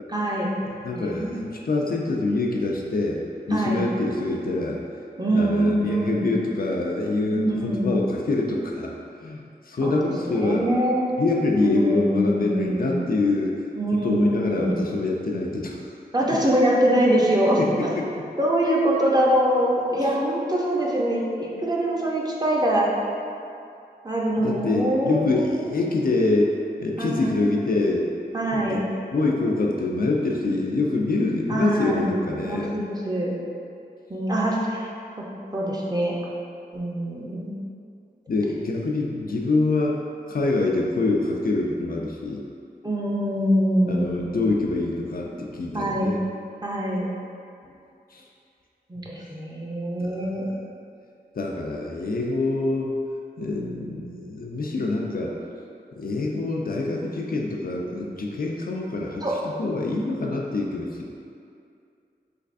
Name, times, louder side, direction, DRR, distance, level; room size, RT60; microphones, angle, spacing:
voice 1, 0.1-0.5 0.9-1.4 3.5-3.8 5.2-6.3 7.2-7.9 9.8-10.0 10.2-11.0 11.6-13.0 13.7-14.8 16.1-17.9 18.4-22.9 24.0-25.7 27.0-27.5 28.3-28.9 31.5-32.1 32.4-33.3 34.1-34.9 35.2-35.3 35.5-36.1 36.7-37.6 42.8-44.2 45.7-46.2 46.6-47.1 48.9-50.4 59.2-59.3, right 1 dB, 25° right, -4 dB, 0.6 m, -24 dB
voice 2, 0.8-3.2 3.5-4.8 5.3-8.9 9.2-10.7 11.2-13.6 13.9-15.8 17.6-18.1 20.0-20.1 24.4-26.5 26.8-28.1 28.5-28.8 29.1-32.7 38.3-40.0 40.3-42.4 43.9-46.2 48.1-48.2 50.0-50.5 51.3-53.0 53.4-55.4 55.9-61.1, left 2 dB, 60° left, -1 dB, 0.4 m, -25 dB
3.3 x 3.3 x 2.5 m, 2.5 s
wide cardioid pair, 55°, 17 cm